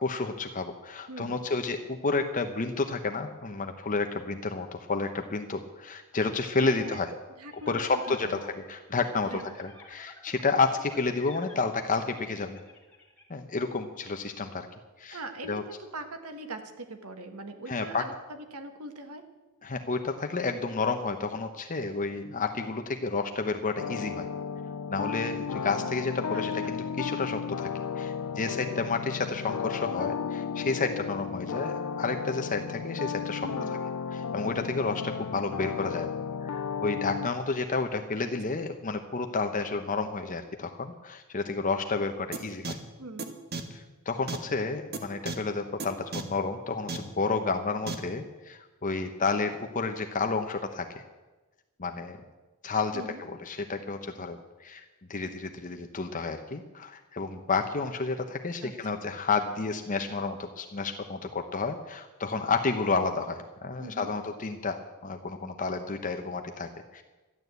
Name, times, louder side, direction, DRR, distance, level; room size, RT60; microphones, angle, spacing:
voice 1, 0.0-7.1 7.7-12.6 13.3-14.7 15.0-15.2 15.5-15.6 17.7-18.0 19.6-24.2 24.9-33.5 34.1-36.1 36.4-42.8 43.7-50.9 51.8-52.2 52.6-53.0 53.3-54.8 55.1-67.0, left 4 dB, 35° left, 6 dB, 0.9 m, -31 dB
voice 2, 1.1-1.4 6.6-8.4 9.3-9.6 15.1-19.2 26.3-26.7 33.4-33.8 38.2-38.6 43.0-43.3 52.9-53.2 58.6-59.0 63.8-64.1, right 2 dB, 75° right, 7 dB, 1.6 m, -42 dB
sound 1, 7.4-13.2, left 2 dB, 10° left, 2.7 m, -52 dB
sound 2, 23.8-37.3, left 6 dB, 85° left, 0.5 m, -34 dB
sound 3, 42.3-42.4 42.6-42.7 43.2-43.3 43.5-43.6 44.3-44.4 44.9-45.0 45.3-45.4 45.8-45.9 46.1-46.2 46.9-47.0 47.9-48.0, right 3 dB, 45° right, 1.4 m, -32 dB
13.0 x 11.0 x 8.0 m, 1.2 s
head